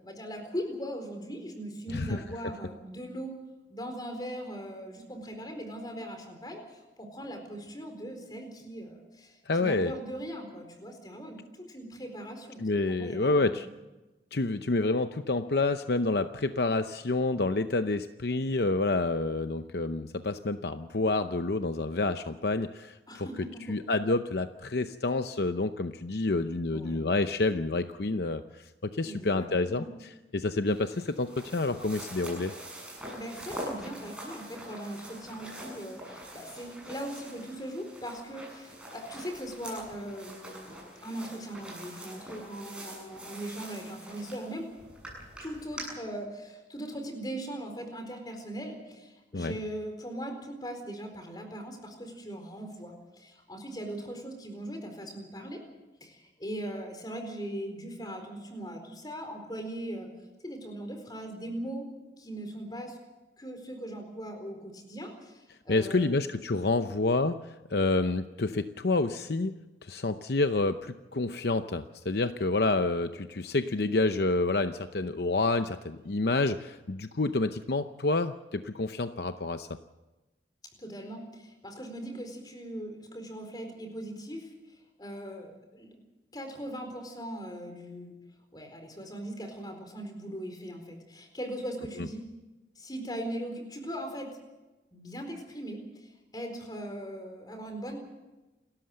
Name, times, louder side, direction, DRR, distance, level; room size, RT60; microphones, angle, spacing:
voice 1, 0.0-3.3 3.7-13.7 23.1-23.9 26.7-27.0 29.0-29.9 33.1-44.7 45.4-55.6 56.0-60.1 60.4-61.9 62.2-63.0 63.4-66.1 80.8-86.0 86.3-88.1 88.5-92.2 92.8-94.3 94.9-98.0, right 1 dB, 20° left, 4 dB, 4.3 m, -40 dB
voice 2, 9.5-9.9 12.6-13.7 14.3-23.3 23.7-29.8 30.3-32.5 49.3-49.5 65.7-67.4 67.7-79.7 92.0-92.1, left 2 dB, 65° left, 9 dB, 0.7 m, -28 dB
sound 1, 30.6-45.8, right 1 dB, 5° right, 7.8 m, -44 dB
28.5 x 13.5 x 7.8 m, 1.1 s
head